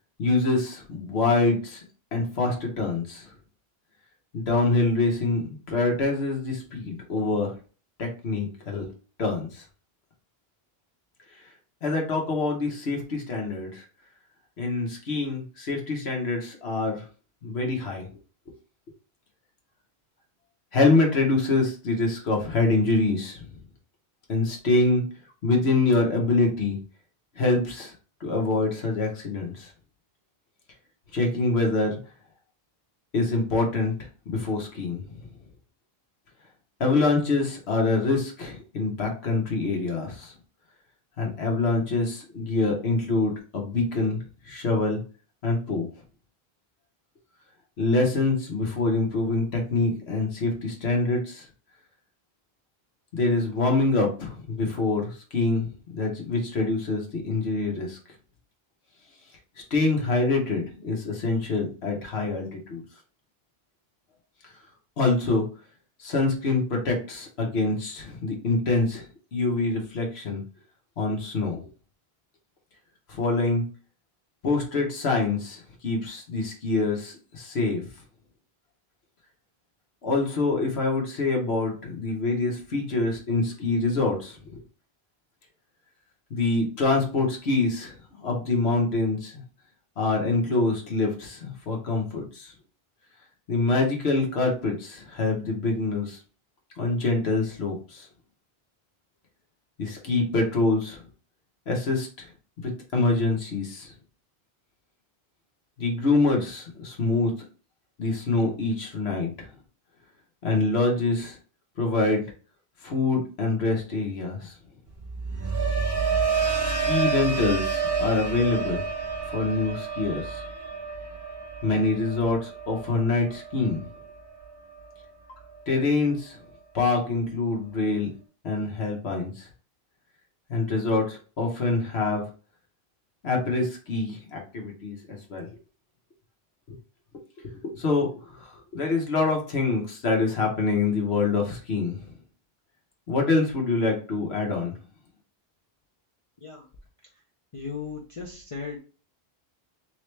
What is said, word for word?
uses wides and faster turns. Downhill racing prioritizes the speed over technical turns. As I talk about the safety standards, in skiing, safety standards are very high. Helmet reduces the risk of head injuries, and staying within your ability helps to avoid such accidents. Checking weather is important before skiing. Avalanches are a risk in backcountry areas, and avalanches gear include a beacon, shovel, and poop. Lessons before improving technique and safety standards. There is warming up before skiing that which reduces the injury risk. Staying hydrated is essential at high altitudes. Also, sunscreen protects against the intense U V reflection on snow. Following posted signs keeps the skiers safe. Also, if I would say about the various features in ski resorts, the transport skis up the mountains are enclosed lifts for comforts. The magical carpets help the beginners on gentle slopes. The ski patrols assist with emergencies. The groomers smooth the snow each night, and lodges provide food and rest areas. Ski rentals are available for new skiers. Many resorts offer night skiing. Terrains park include rail and alpines, and resorts often have après ski activities as well. So there is a lot of things that is happening in the world of skiing. What else would you like to add on? Yeah, you just said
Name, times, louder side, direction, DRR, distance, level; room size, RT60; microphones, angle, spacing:
voice 1, 0.2-1.8 2.1-3.3 4.3-7.5 8.0-8.9 9.2-9.6 11.8-13.8 14.6-17.0 17.4-18.1 20.7-23.5 24.3-25.0 25.4-26.8 27.4-27.9 28.2-29.7 31.1-32.0 33.1-33.9 34.3-35.1 36.8-40.3 41.2-44.2 44.4-45.0 45.4-45.8 47.8-51.5 53.1-58.0 59.7-62.8 65.0-65.4 66.0-69.1 69.3-70.4 71.0-71.6 73.1-73.6 74.4-77.8 80.0-84.6 86.3-89.4 90.0-92.5 93.5-96.2 96.8-98.1 99.8-101.0 101.7-102.3 102.6-103.9 105.8-107.3 108.0-109.5 110.4-111.4 111.8-112.2 112.8-114.5 116.6-118.8 119.3-120.5 121.6-123.8 125.7-126.4 126.7-128.1 128.4-129.5 130.5-132.2 133.2-135.5 137.6-142.1 143.1-144.7, left 3 dB, 90° left, 1 dB, 1.3 m, -25 dB
sound 1, 115.0-125.1 125.5-125.9, right 5 dB, 65° right, 1.6 m, -29 dB
voice 2, 147.5-148.8, left 5 dB, 40° left, -1 dB, 0.6 m, -36 dB
3.5 x 3.3 x 3.1 m, 0.36 s
omnidirectional pair, 1.0 m